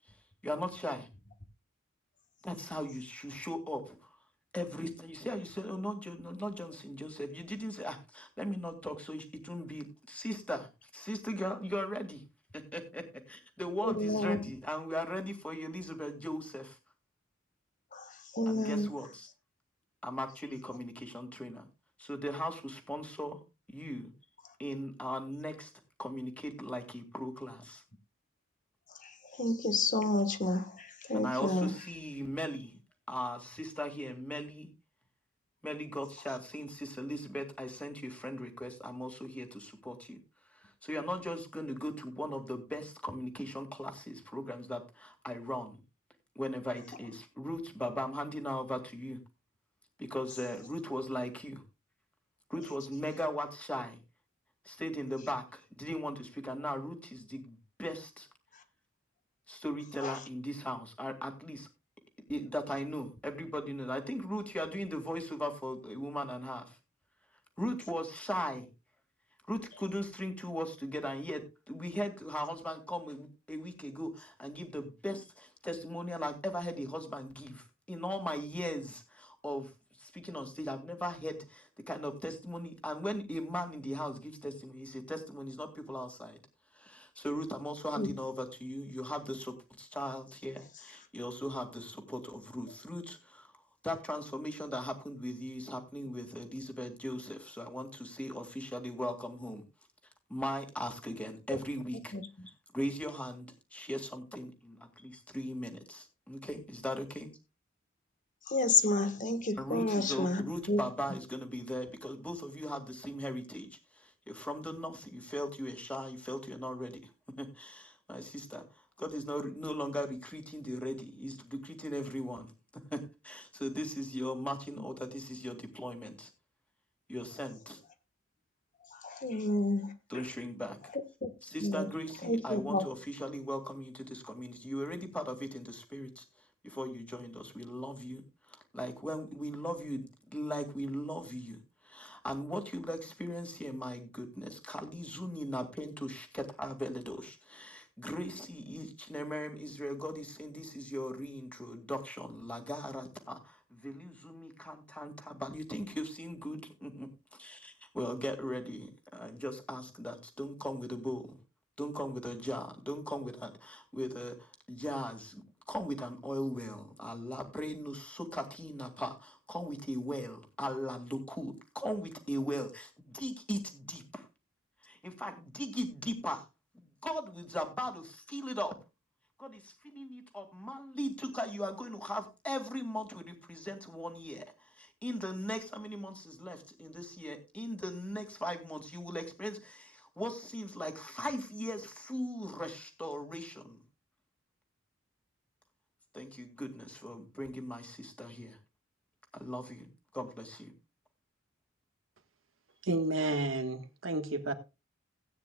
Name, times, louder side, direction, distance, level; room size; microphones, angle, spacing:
voice 1, 0.4-1.1 2.4-4.1 4.5-12.2 12.5-16.8 18.5-19.3 20.0-21.7 22.0-23.4 23.7-24.1 24.6-25.7 26.0-27.8 31.1-32.8 33.1-34.7 35.6-40.2 40.5-45.8 46.4-49.2 50.0-51.6 52.5-54.0 54.6-58.3 59.5-61.7 62.3-66.8 67.6-68.7 69.5-79.7 80.0-86.4 86.7-93.5 93.8-99.6 100.3-102.1 102.7-107.3 108.7-108.8 109.6-117.0 117.4-118.6 119.0-122.5 122.9-126.3 127.1-127.8 130.1-130.8 131.4-136.2 136.6-141.6 141.8-161.4 161.8-165.4 165.7-174.3 174.8-176.4 176.7-178.7 179.4-193.8 196.1-198.6 199.3-200.7, equal, 5° left, 2.2 m, -39 dB
voice 2, 13.8-14.4 17.9-18.9 29.0-31.7 60.0-60.1 88.0-88.1 102.1-102.2 108.5-110.4 110.7-110.8 124.8-124.9 128.9-129.9 130.9-131.3 131.6-131.9 132.2-132.9, left 2 dB, 40° left, 1.4 m, -31 dB
voice 3, 202.8-204.5, right 2 dB, 90° right, 1.5 m, -31 dB
17.0 x 9.5 x 2.3 m
head